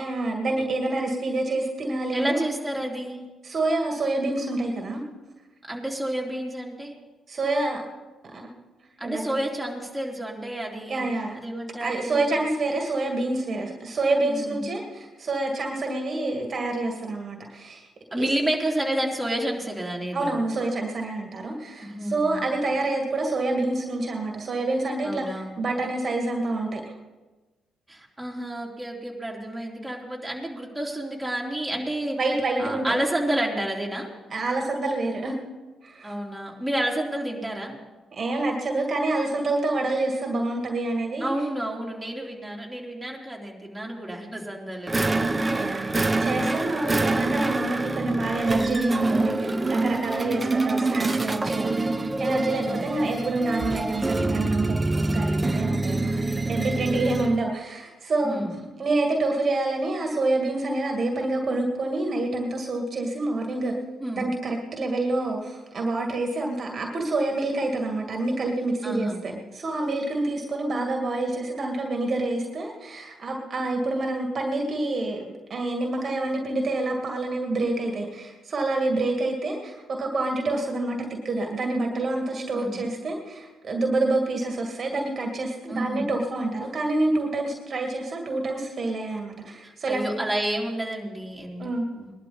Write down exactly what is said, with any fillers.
ఆ! దాన్ని ఏదైనా రెసిపీగా చేసి తినాలి ఎలా అని చేస్తారది? సోయా సోయా బీన్స్ ఉంటాయి కదా! అంటే సోయా బీన్స్ అంటే? సోయా ఆహ్, అంటే ఎలా సోయా చంక్స్ తెలుసు. అంటే అది యాహ్! యాహ్! అదేమంటారు? అది సోయా చంక్స్ వేరే, సోయా బీన్స్ వేరే. సోయా బీన్స్ హుహు. నుంచే సోయా చంక్స్ అనేవి తయారు చేస్తారనమాట. ఈ స్ మిల్లీ మేకర్స్ అనే దాన్ని సోయా చంక్సే కదా అనేది? అవునవును. సోయా చంక్స్ అనే అంటారు. సో, హుహు. అవి తయారయ్యేది కూడా సోయా బీన్స్ నుంచే అనమాట. సోయా బీన్స్ అంటే ఇట్లా అవునా? బటానీ సైజ్ అంతా ఉంటాయి. ఆహా! ఓకే. ఓకే. ఇప్పుడు అర్థమైంది. కాకపోతే అంటే గుర్తొస్తుంది కానీ అంటే వైట్ ఆహ్, వైట్‌గుంటాయి. అలసందలంటారు అదేనా? అలసందలు వేరు. అవునా? మీరు అలసందలు తింటారా? ఏం నచ్చదు. కానీ అలసందలతో వడలు చేస్తే బావుంటది అనేది అవును. అవును. నేను విన్నాను. నేను విన్నాను కాదు నేను తిన్నాను కూడా అలసందలు. చేస్తే నార్మల్‌గా మా మమ్మీకి కొంచెం బాగా ఎనర్జీని ఇస్తుంది. రకరకాలుగా చేసి పెడతారు. స్నాక్స్ కావచ్చు. ఎనర్జీ లేకపోతే ఇంగ ఎప్పుడు నార్మల్ ఐటెమ్సే తింటాను. పప్పు, కర్రీ అదే ఉంటదనమాట. డిఫరెంట్‌గా ఏమి ఉండవు. సో, హ్మ్. నేనైతే టోఫు చేయాలని ఆ సోయా బీన్స్ అనేది అదే పనిగా కొనుక్కొని నైట్ అంతా సోక్ చేసి మార్నింగ్ హ్మ్. దానికి కరెక్ట్ లెవెల్‌లో ఆహ్, వాటరేసి అంతా అప్పుడు సోయా మిల్క్ అయితదనమాట. అన్నీ కలిపి మిక్సీ ఆహా! చేస్తే. సో, ఆ మిల్క్‌ని తీసుకొని బాగా బాయిల్ చేసి దాంట్లో వెనిగర్ ఏస్తే ఆహ్, ఆహ్, ఇప్పుడు మనం పన్నీర్‌కి ఆహ్, నిమ్మకాయ అవన్నీ పిండితే ఎలా పాలనేవి బ్రేక్ అయితాయి. సో, అలా అవి బ్రేక్ అయితే ఒక క్వాంటిటీ వస్తదనమాట థిక్‌గా. దాన్ని బట్టలో అంతా స్టోర్ హుహు. చేస్తే దుబ్బ దుబ్బ పీసెస్ వస్తాయి. దాన్ని కట్ చేస్తే హుహు. దాన్నే టోఫు అంటారు. కానీ నేను రెండు టైమ్స్ ట్రై చేశా. రెండు టైమ్స్ ఫెయిల్ అయ్యాననమాట. సో, ఇలా అయ్యో! అలా ఏముండదండి. హ్మ్. ఎందుకు?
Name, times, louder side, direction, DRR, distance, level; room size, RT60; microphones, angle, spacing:
voice 1, 0.0-2.4 3.4-5.0 7.3-7.8 8.3-8.4 9.0-9.2 10.9-11.4 11.8-17.9 18.2-18.3 20.1-26.8 32.2-32.9 34.3-35.3 35.8-36.1 38.1-41.3 45.5-58.4 58.8-63.7 64.2-90.0 91.6-91.8, right 2 dB, 50° right, 2 dB, 2.1 m, -27 dB
voice 2, 2.1-3.2 5.7-7.0 9.0-11.0 11.4-12.4 14.3-14.7 18.1-20.3 21.8-22.4 25.0-25.6 27.9-32.2 32.6-34.1 36.0-37.8 41.2-45.5 52.6-52.9 58.2-58.5 64.0-64.3 68.8-69.2 82.5-82.8 85.7-86.1 89.6-91.7 91.9-92.1, right 1 dB, 10° right, -2 dB, 3.7 m, -30 dB
sound 1, 44.9-57.4, right 2 dB, 25° right, 0.9 m, -26 dB
20.5 x 12.0 x 4.2 m, 1.2 s
hypercardioid pair, 45°, 0 cm